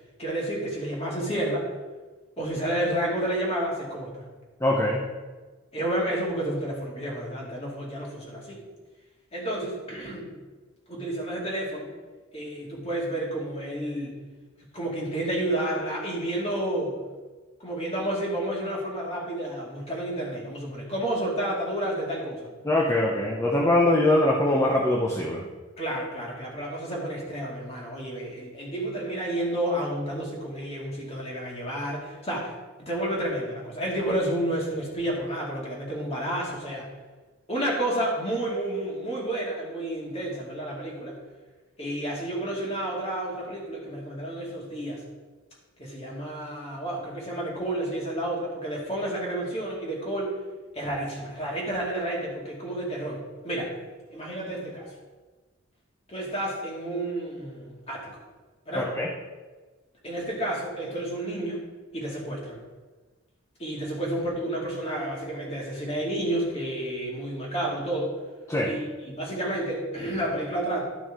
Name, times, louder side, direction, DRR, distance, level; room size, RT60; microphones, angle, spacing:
voice 1, 0.2-1.6 2.4-4.2 5.7-8.6 9.3-10.3 10.9-11.9 12.3-14.1 14.7-17.0 17.6-22.5 25.8-32.5 32.9-36.9 37.5-41.2 41.8-45.0 45.8-50.4 50.7-53.7 54.1-54.9 56.1-58.2 58.7-58.9 60.0-61.6 61.9-62.6 63.6-68.2 68.7-70.8, right 1 dB, 30° left, -3 dB, 2.4 m, -30 dB
voice 2, 4.6-5.0 22.6-25.5 58.7-59.1 68.5-68.7, left 1 dB, 15° left, -3 dB, 0.8 m, -22 dB
12.5 x 6.0 x 3.7 m, 1.3 s
head